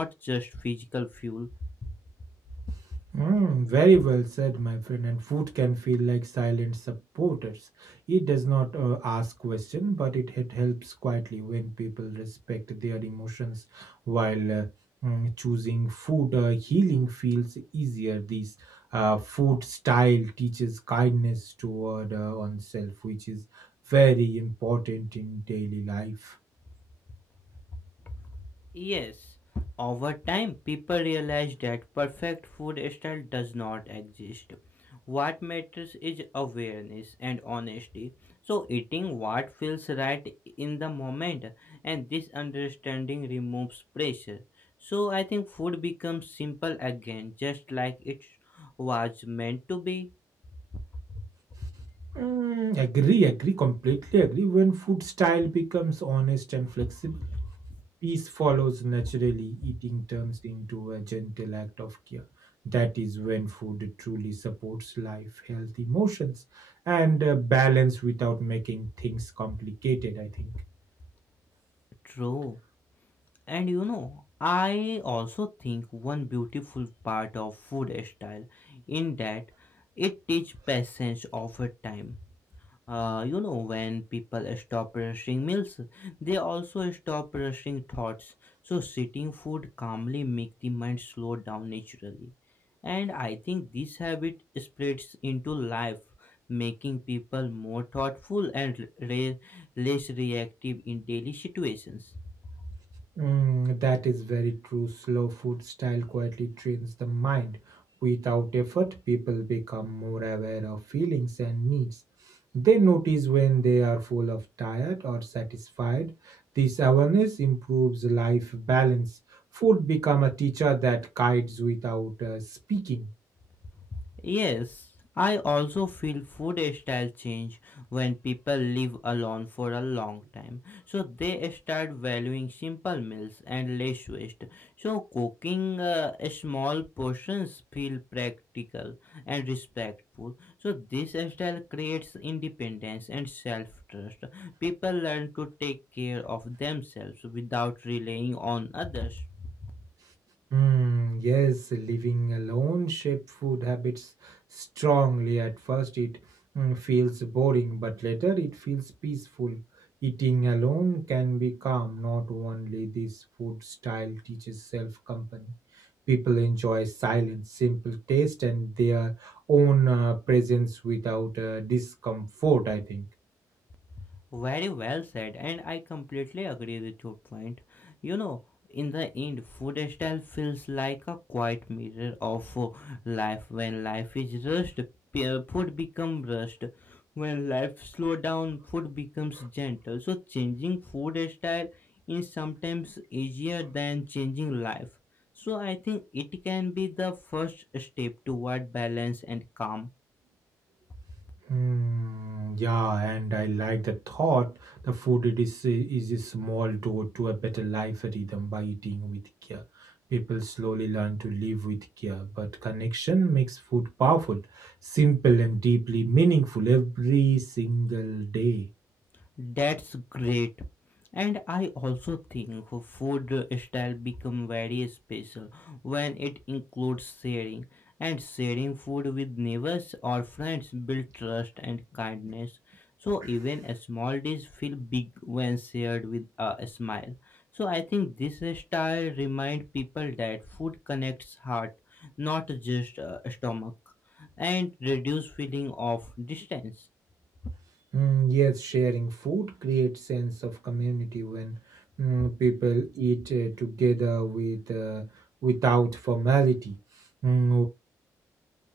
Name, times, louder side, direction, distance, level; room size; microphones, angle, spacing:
voice 1, 0.0-1.5 1.8-1.9 28.1-28.2 28.7-29.3 29.8-34.4 34.9-38.1 38.5-40.2 40.6-44.4 44.8-50.1 51.1-51.3 57.3-57.4 72.0-72.6 73.5-79.7 80.0-82.2 82.9-92.3 92.8-102.1 124.2-124.9 125.2-149.2 174.3-178.4 178.7-184.7 185.1-191.7 192.1-194.9 195.4-199.9 219.4-220.5 221.1-243.7 244.2-246.9, left 3 dB, 30° left, 0.4 m, -32 dB
voice 2, 3.1-14.7 15.0-26.3 52.1-57.2 58.0-62.2 62.6-70.5 103.2-112.0 112.5-119.1 119.5-122.4 122.7-123.1 150.5-156.2 156.5-159.6 160.0-165.5 166.1-173.1 201.5-209.2 209.5-218.7 247.9-251.5 252.0-255.1 255.4-256.8 257.2-257.6, right 5 dB, 60° right, 0.7 m, -26 dB
2.4 x 2.1 x 2.7 m
wide cardioid pair, 160°, 7 cm